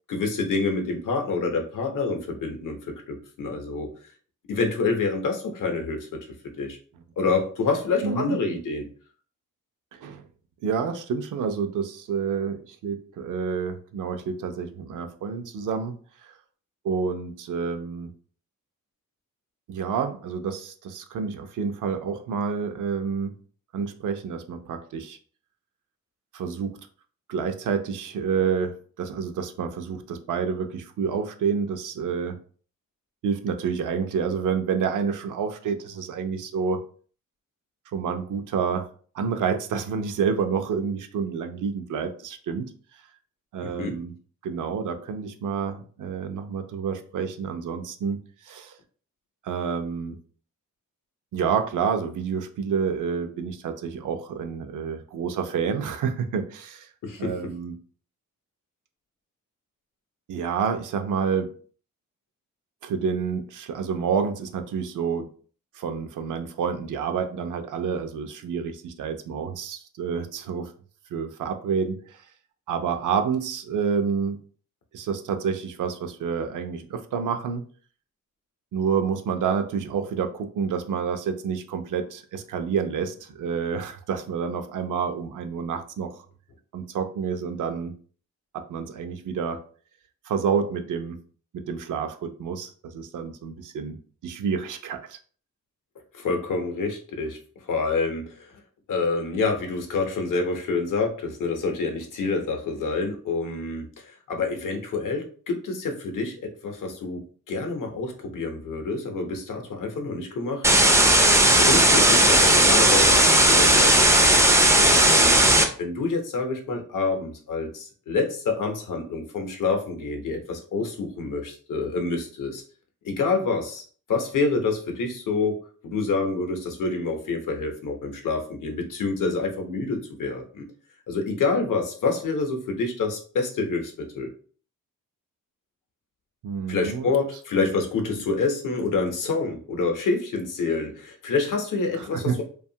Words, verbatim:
gewisse Dinge mit dem Partner oder der Partnerin verbinden und verknüpfen. Also, eventuell wären das so kleine Hilfsmittel für dich. Oder du hast vielleicht noch Mhm. andere Ideen. Ja, stimmt schon. Also, das, äh ich lebe, äh genau, ich lebe tatsächlich mit meiner Freundin zusammen und, ähm ja, also das das könnte ich auf jeden Fall auch mal, ähm, ansprechen, dass man praktisch versucht gleichzeitig, äh, dass also, dass man versucht, dass beide wirklich früh aufstehen. Das, äh, hilft natürlich eigentlich. Also, wenn wenn der eine schon aufsteht, ist es eigentlich so schon mal 'n guter Anreiz, dass man nicht selber noch irgendwie stundenlang liegen bleibt, das stimmt. Mhm. Ähm, genau, da könnte ich mal, äh, noch mal drüber sprechen. Ansonsten ähm, ja klar, so Videospiele, äh, bin ich tatsächlich auch ein, äh, großer Fan. Ähm ja, ich sage mal für den Sch also, morgens ist natürlich so von von meinen Freunden die arbeiten dann halt alle, also, ist schwierig, sich da jetzt morgens, äh, zu für verabreden. Aber abends, ähm, ist das tatsächlich was, was wir eigentlich öfter machen. Nur muss man da natürlich auch wieder gucken, dass man das jetzt nicht komplett eskalieren lässt, äh, dass man dann auf einmal um ein Uhr nachts noch am Zocken ist und dann hat man's eigentlich wieder versaut mit dem mit dem Schlafrhythmus. Das ist dann so 'n bisschen die Schwierigkeit. Vollkommen richtig. Vor allem, ähm, ja, wie du es grad schon selber schön sagtest, ne, das sollte ja nicht Ziel der Sache sein, um aber eventuell gibt es ja für dich etwas, was du gerne mal ausprobieren würdest, aber bis dato einfach noch nicht gemacht hast. Und die Antwort ist darauf wenn du jetzt, sage ich mal, abends als letzte Amtshandlung vorm Schlafengehen dir etwas aussuchen möchte äh, müsstest, egal was, was wäre das für dich so, wo du sagen würdest: „Das würde mir auf jeden Fall helfen, auch beim Schlafengehen, beziehungsweise einfach müde zu werden?“ Also, egal was, was wäre so für dich das beste Hilfsmittel? Vielleicht Mhm, Sport, das vielleicht was Gutes zu essen oder 'n Song oder Schäfchen zählen. Vielleicht hast du ja etwas, was du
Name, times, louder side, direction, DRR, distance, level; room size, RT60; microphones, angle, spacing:
voice 1, 0.1-2.8 3.1-3.9 4.5-6.2 6.6-6.8 7.2-8.9 43.6-44.0 57.0-57.5 96.1-97.4 97.7-98.5 98.9-103.9 104.3-111.0 111.6-122.6 123.0-123.8 124.1-125.6 125.8-130.7 131.1-134.3 136.7-142.4, left 4 dB, 70° left, 4 dB, 0.7 m, -27 dB
voice 2, 8.0-8.4 9.9-10.2 10.6-15.9 16.2-16.3 16.8-18.1 19.7-23.3 23.7-25.2 26.3-26.8 27.3-32.4 33.2-36.8 37.9-38.9 39.1-42.7 43.5-44.1 44.4-48.8 49.4-50.2 51.3-56.9 57.2-57.7 60.3-61.5 62.8-65.3 65.7-70.7 71.1-72.2 72.7-74.4 74.9-77.6 78.7-86.2 86.7-87.9 88.5-89.6 90.3-91.2 91.5-95.2 136.4-137.2 138.1-138.2 141.9-142.4, right 6 dB, 70° right, 7 dB, 0.5 m, -28 dB
sound 1, 110.6-115.6, right 1 dB, 10° right, 0.3 m, -16 dB
2.7 x 2.3 x 2.7 m, 0.43 s
cardioid pair, 105°, 33 cm